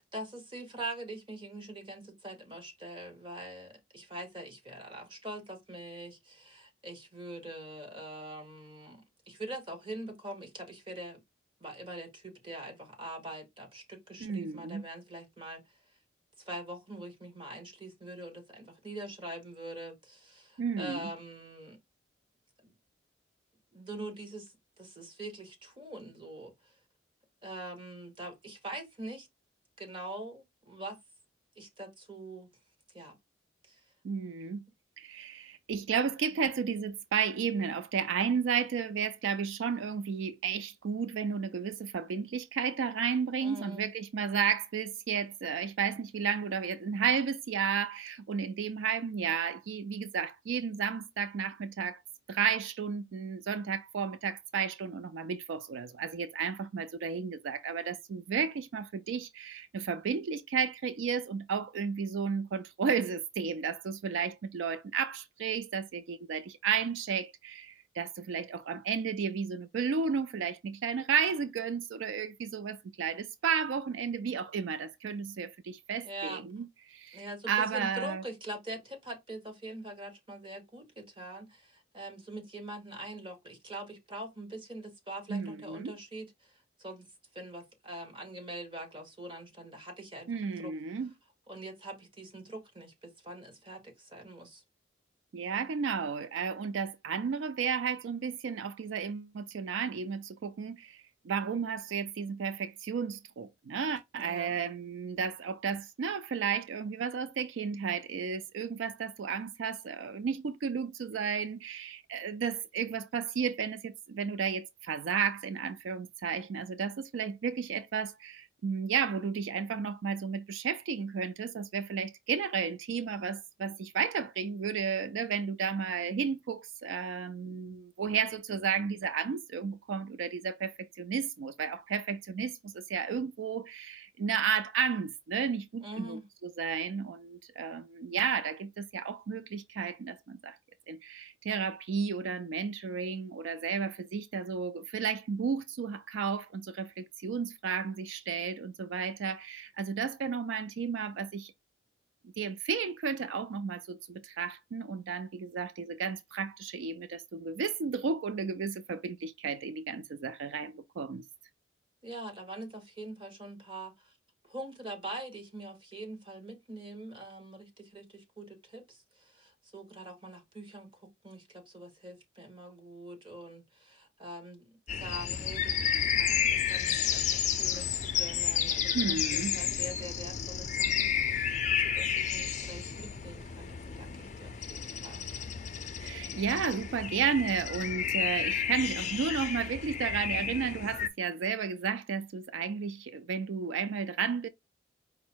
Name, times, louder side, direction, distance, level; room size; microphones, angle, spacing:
voice 1, 0.0-11.2 11.6-15.6 16.4-21.8 22.6-22.7 23.7-26.7 27.4-29.3 29.8-31.0 31.6-32.5 32.9-33.1 33.7-33.8 36.3-36.5 43.4-43.9 76.0-76.6 77.1-87.1 87.3-90.3 90.6-90.7 91.5-94.6 104.2-104.6 135.8-136.2 162.0-164.1 164.4-175.9 176.1-185.3, right 1 dB, 25° right, 1.2 m, -44 dB
voice 2, 14.2-14.8 20.6-21.1 34.0-34.7 35.0-52.0 52.3-78.2 85.3-85.9 90.3-91.1 95.3-140.6 140.9-151.5 152.4-161.2 178.9-179.6 186.0-194.5, right 6 dB, 85° right, 0.4 m, -33 dB
sound 1, 174.9-191.1, left 8 dB, 40° left, 0.4 m, -31 dB
4.7 x 2.1 x 4.4 m
head